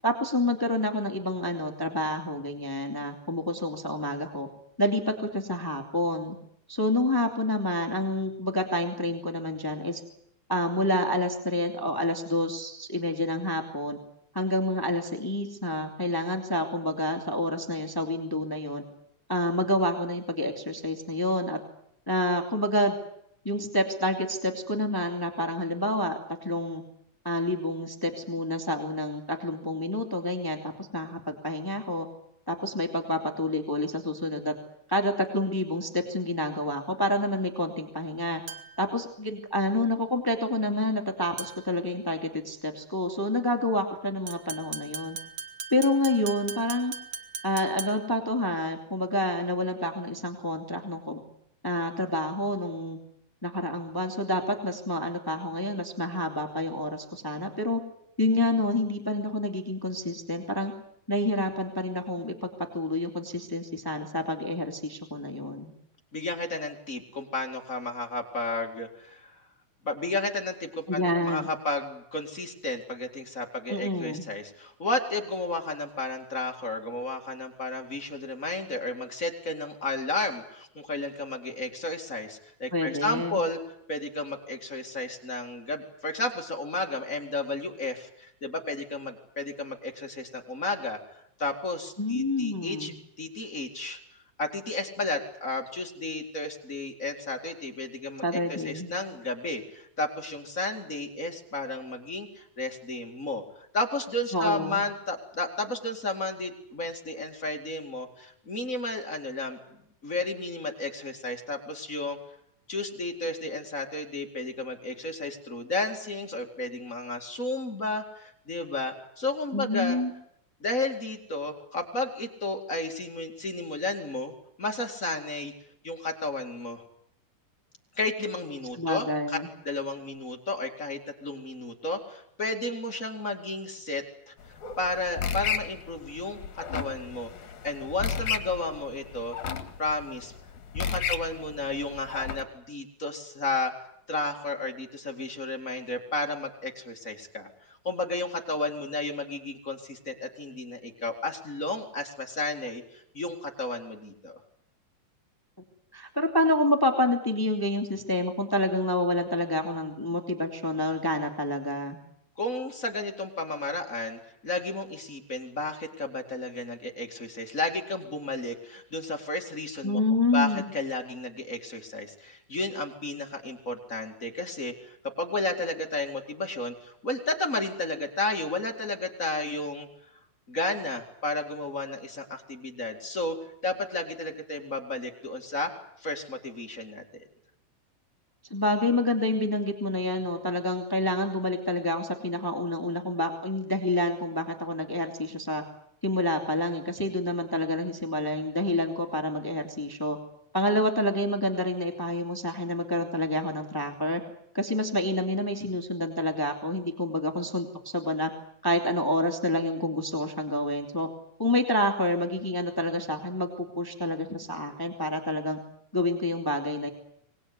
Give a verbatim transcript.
Tapos nung nagkaroon ako ng ibang ano, trabaho ganyan na kumukonsumo sa umaga ko, nalipat ko siya sa hapon. So nung hapon naman ang kumbaga time frame ko naman diyan is, ah, mula alas tres o alas dos y media ng hapon hanggang mga alas sais na kailangan sa kumbaga sa oras na yun, sa window na yun, ah, magawa ko na yung pag-e-exercise na yun at, ah, kumbaga yung steps, target steps ko naman na parang halimbawa tatlong ah, libong steps muna sa unang tatlumpung minuto, ganyan. Tapos nakakapagpahinga ako. Tapos may pagpapatuloy ko ulit sa susunod at kada tatlong libong steps yung ginagawa ko para naman may konting pahinga. Tapos gin- ano, nakukumpleto ko naman, natatapos ko talaga yung targeted steps ko. So nagagawa ko siya ng mga panahon na yon. Pero ngayon, parang ah, ano pa to ha, kumbaga nawalan pa ako ng isang contract nung kum- ah, trabaho nung nakaraang buwan. So dapat mas maano pa ako ngayon, mas mahaba pa yung oras ko sana. Pero yun nga no, hindi pa rin ako nagiging consistent. Parang nahihirapan pa rin akong ipagpatuloy yung consistency sana sa pag-ehersisyo ko na yun. Bigyan kita ng tip kung paano ka makakapag ba- bigyan kita ng tip kung paano ka Yan. makakapag-consistent pagdating sa Mm-mm. pag-exercise. What if gumawa ka ng parang tracker, gumawa ka ng parang visual reminder, or mag-set ka ng alarm kung kailan ka mag-exercise. Like for Pwede. example, pwede kang mag-exercise ng gab For example, sa umaga, M W F, 'di ba? Pwede kang mag pwede kang mag-exercise ng umaga. Tapos T T H, Mm. T T H, ah T T S pala, ah, Tuesday, Thursday, and Saturday, pwede kang mag-exercise Saturday. ng gabi. Tapos yung Sunday is parang maging rest day mo. Tapos dun sa Oo. man ta- ta- tapos dun sa Monday, Wednesday, and Friday mo, minimal ano lang, very minimal exercise. Tapos yung Tuesday, Thursday, and Saturday, pwede ka mag-exercise through dancings or pwedeng mga Zumba, 'di ba? So kumbaga, Mm. dahil dito, kapag ito ay simu- sinimulan mo, masasanay yung katawan mo. Kahit limang minuto, Sabagay. kahit dalawang minuto, or kahit tatlong minuto, pwede mo siyang maging set para para ma-improve yung katawan mo. And once na magawa mo ito, promise, yung katawan mo na yung hahanap dito sa tracker or dito sa visual reminder para mag-exercise ka. Kumbaga yung katawan mo na yung magiging consistent at hindi na ikaw, as long as masanay yung katawan mo dito. Pero paano ko mapapanatili yung ganyang sistema kung talagang nawawalan talaga ako ng motibasyon na gana talaga? Kung sa ganitong pamamaraan, lagi mong isipin bakit ka ba talaga nag-e-exercise. Lagi kang bumalik dun sa first reason mo kung bakit Mm. ka laging nag-e-exercise. Yun ang pinaka-importante kasi kapag wala talaga tayong motibasyon, well, tatama rin talaga tayo. Wala talaga tayong gana para gumawa ng isang aktibidad. So, dapat lagi talaga tayong babalik doon sa first motivation natin. Sabagay maganda yung binanggit mo na yan 'no, talagang kailangan bumalik talaga ako sa pinakaunang-una kung bak yung dahilan kung bakit ako nag-ehersisyo sa simula pa lang, eh, kasi dun naman talaga nagsisimula yung dahilan ko para mag-ehersisyo. Pangalawa talaga yung maganda rin na ipayo mo sa'kin na magkaroon talaga ako ng tracker, kasi mas mainam yun na may sinusundan talaga ako, hindi kumbaga kung suntok sa buwan na kahit anong oras na lang yung kung gusto ko siyang gawin. So, kung may tracker magiging ano talaga sa'kin, magpu-push talaga siya sa akin para talagang gawin ko yung bagay na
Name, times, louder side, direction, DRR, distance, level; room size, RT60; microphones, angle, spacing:
voice 1, 0.0-4.5 4.8-6.4 6.7-10.0 10.5-14.0 14.3-18.8 19.3-21.6 22.1-23.0 23.4-26.8 27.2-32.1 32.5-34.5 34.9-38.4 38.8-45.2 45.7-46.9 47.4-51.2 51.6-53.0 53.4-57.8 58.2-60.7 61.1-65.7 70.9-71.5 73.7-74.3 82.7-83.4 92.0-92.9 98.2-98.9 104.3-104.8 119.5-120.1 128.8-129.5 155.9-162.0 169.8-170.7 188.5-195.6 196.0-200.2 200.5-204.2 204.5-208.3 208.6-211.1 211.4-215.6 215.9-216.9, left 1 dB, 10° left, 4 dB, 2.2 m, -28 dB
sound 1, 38.5-38.9 41.4-41.8 44.3-48.2, right 5 dB, 50° right, 1.5 m, -39 dB
voice 2, 66.1-69.3 69.8-83.6 83.9-91.0 91.4-94.0 94.4-98.2 98.5-103.4 103.7-109.6 110.0-112.2 112.7-120.0 120.6-124.3 124.6-125.5 125.8-126.8 128.0-129.4 129.6-134.3 134.8-136.4 136.7-137.3 137.6-139.3 139.8-140.3 140.7-143.7 144.1-154.4 162.4-170.0 170.3-179.9 180.5-183.4 183.6-185.7 186.0-187.2, left 2 dB, 25° left, 3 dB, 2.4 m, -32 dB
sound 2, 134.4-142.4, left 7 dB, 75° left, 3.2 m, -34 dB
25.0 x 19.5 x 9.6 m, 0.73 s
omnidirectional pair, 3.5 m